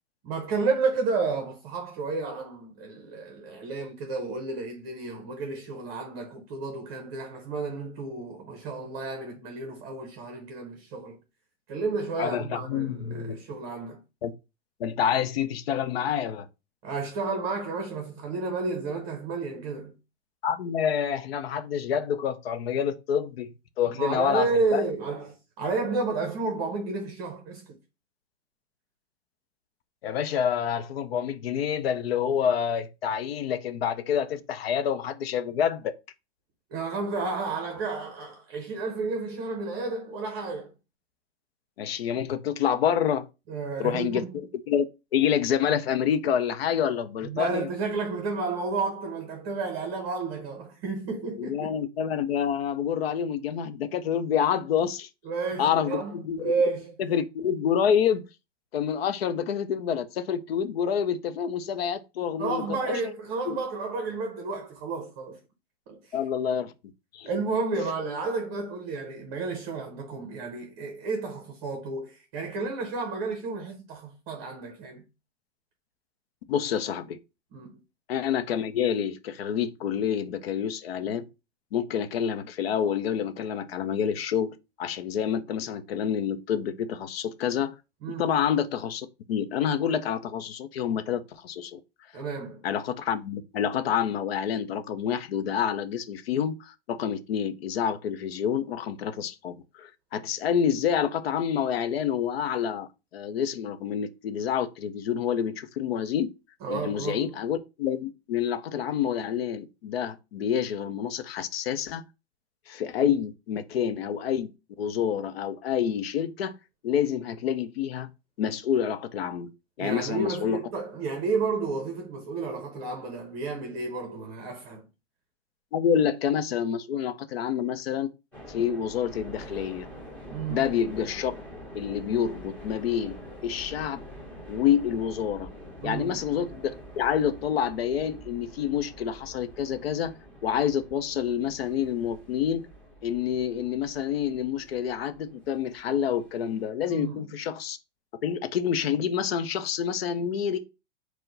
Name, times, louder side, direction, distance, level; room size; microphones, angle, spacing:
voice 1, 0.2-11.2 11.7-14.0 16.8-19.9 24.0-27.8 36.7-40.7 43.5-44.3 47.2-51.7 55.2-57.0 62.2-65.4 65.9-66.2 67.3-75.0 77.5-77.8 88.0-88.3 92.1-92.7 106.6-107.3 119.8-124.9 130.3-130.7 135.8-136.2 146.9-147.2, right 4 dB, 30° right, 0.7 m, -31 dB
voice 2, 12.2-13.4 14.2-14.3 14.8-16.5 20.4-23.5 23.8-24.9 30.0-35.9 41.8-43.3 43.8-44.8 45.1-47.7 51.4-55.1 55.6-56.5 57.0-58.2 58.7-62.9 63.5-63.6 66.1-66.7 67.1-67.3 76.5-77.2 78.1-81.3 81.7-87.7 88.1-91.8 92.6-106.3 106.7-112.0 112.7-114.5 114.8-116.5 116.8-118.1 118.4-119.5 119.8-120.6 125.7-128.1 128.5-129.9 130.5-131.3 131.7-133.2 133.4-134.0 134.5-135.5 135.8-140.1 140.4-142.6 143.0-147.8 148.2-150.6, left 8 dB, 65° left, 0.6 m, -28 dB
sound 1, 128.3-146.6, equal, 5° left, 0.9 m, -46 dB
4.5 x 2.2 x 3.9 m
supercardioid pair, 170°, 33 cm